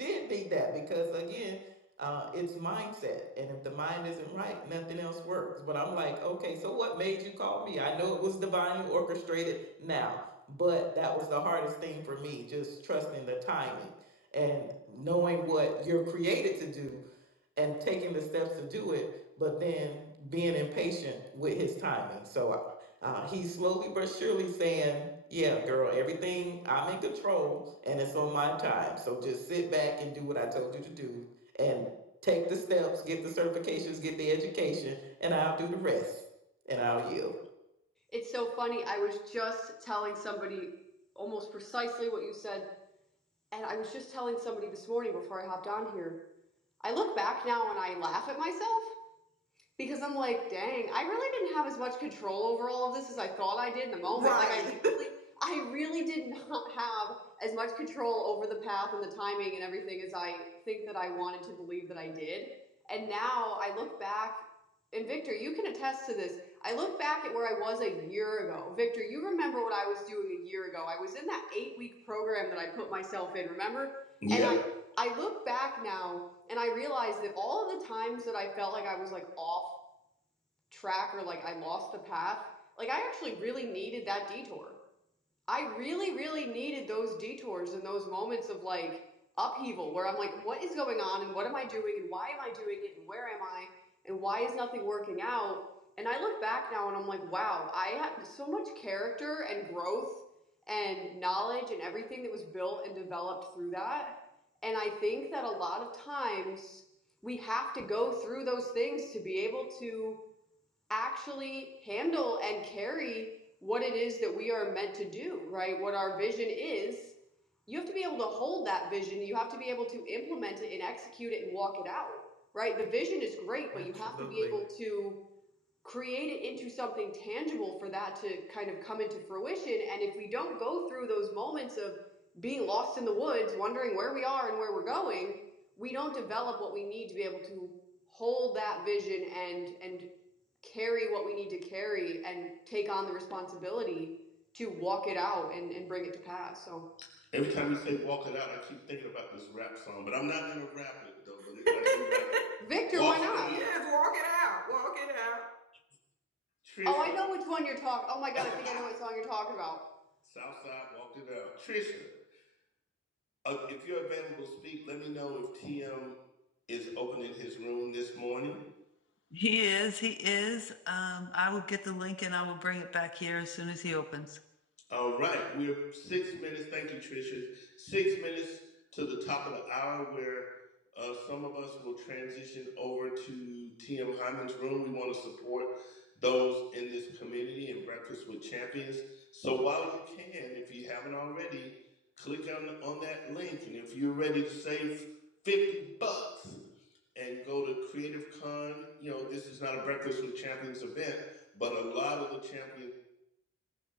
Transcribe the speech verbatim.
did beat that because, again, uh, it's mindset. And if the mind isn't right, nothing else works. But I'm like, okay, so what made you call me? I know it was divinely orchestrated now, but that was the hardest thing for me, just trusting the timing and knowing what you're created to do and taking the steps to do it, but then being impatient with his timing. So uh, he's slowly but surely saying, yeah, girl, everything, I'm in control and it's on my time. So just sit back and do what I told you to do and take the steps, get the certifications, get the education, and I'll do the rest and I'll yield. It's so funny. I was just telling somebody almost precisely what you said. And I was just telling somebody this morning before I hopped on here, I look back now and I laugh at myself because I'm like, dang, I really didn't have as much control over all of this as I thought I did in the moment. Right. Like I really, I really did not have as much control over the path and the timing and everything as I think that I wanted to believe that I did. And now I look back, and Victor, you can attest to this. I look back at where I was a year ago. Victor, you remember what I was doing a year ago. I was in that eight-week program that I put myself in, remember? Yeah. And I, I look back now, and I realize that all of the times that I felt like I was like off track or like I lost the path, like I actually really needed that detour. I really, really needed those detours and those moments of like upheaval where I'm like, what is going on and what am I doing and why am I doing it and where am I and why is nothing working out? And I look back now and I'm like, wow, I had so much character and growth and knowledge and everything that was built and developed through that. And I think that a lot of times we have to go through those things to be able to actually handle and carry what it is that we are meant to do, right? What our vision is. You have to be able to hold that vision. You have to be able to implement it and execute it and walk it out, right? The vision is great, but you have to be able to create it into something tangible for that to kind of come into fruition. And if we don't go through those moments of being lost in the woods, wondering where we are and where we're going, we don't develop what we need to be able to hold that vision and and carry what we need to carry and take on the responsibility to walk it out and, and bring it to pass. So every time you say walk it out, I keep thinking about this rap song, but I'm not going to rap it though. But it, I rap it. Victor, walk why not? Yes, walk it out. Walk it out. Trish, oh, I know which one you're talking. Oh my God, I think I know what song you're talking about. Southside, walk it out. Trisha, uh, if you're available to speak, let me know if T M is opening his room this morning. He is, he is. Um, I will get the link and I will bring it back here as soon as he opens. All right, we're six minutes, thank you, Tricia. Six minutes to the top of the hour where uh, some of us will transition over to T M Hyman's room. We want to support those in this community and Breakfast with Champions. So while you can, if you haven't already, click on, on that link. And if you're ready to save fifty bucks, and go to Creative Con. You know, this is not a Breakfast with Champions event, but a lot of the champion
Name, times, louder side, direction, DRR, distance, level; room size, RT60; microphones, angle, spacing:
voice 1, 0.0-1.6 2.0-10.2 10.5-13.9 14.3-17.0 17.6-19.1 19.4-22.7 23.0-31.2 31.5-31.9 32.2-36.2 36.7-37.4 54.1-54.9 123.7-124.5 151.7-152.4 153.4-155.4, right 1 dB, 50° right, 6 dB, 3.1 m, -32 dB
voice 2, 38.1-40.7 41.2-42.6 43.5-46.1 46.8-48.9 49.8-55.1 55.4-62.5 62.9-64.3 64.9-66.3 66.6-73.9 74.3-74.6 75.0-76.2 76.5-79.6 80.7-82.4 82.8-84.7 85.5-88.9 89.4-93.7 94.0-95.6 96.0-100.0 100.7-104.1 104.6-106.8 107.2-110.1 110.9-113.3 113.6-117.0 117.7-122.2 122.5-125.1 125.8-131.9 132.3-135.4 135.8-137.7 138.1-140.1 140.6-144.1 144.5-146.8 152.6-153.5 156.9-159.8, equal, ahead, 1 dB, 3.0 m, -35 dB
voice 3, 147.3-152.2 152.9-153.6 156.6-157.2 158.3-158.8 160.3-162.1 163.4-166.1 166.7-168.6 174.9-178.6 178.9-180.4 180.9-191.7 192.2-194.9 195.4-196.6 197.1-201.1 201.5-202.9, left 1 dB, 35° left, 0 dB, 6.4 m, -36 dB
voice 4, 169.3-174.4, left 5 dB, 65° left, 10 dB, 1.1 m, -33 dB
26.5 x 14.5 x 7.6 m, 0.83 s
head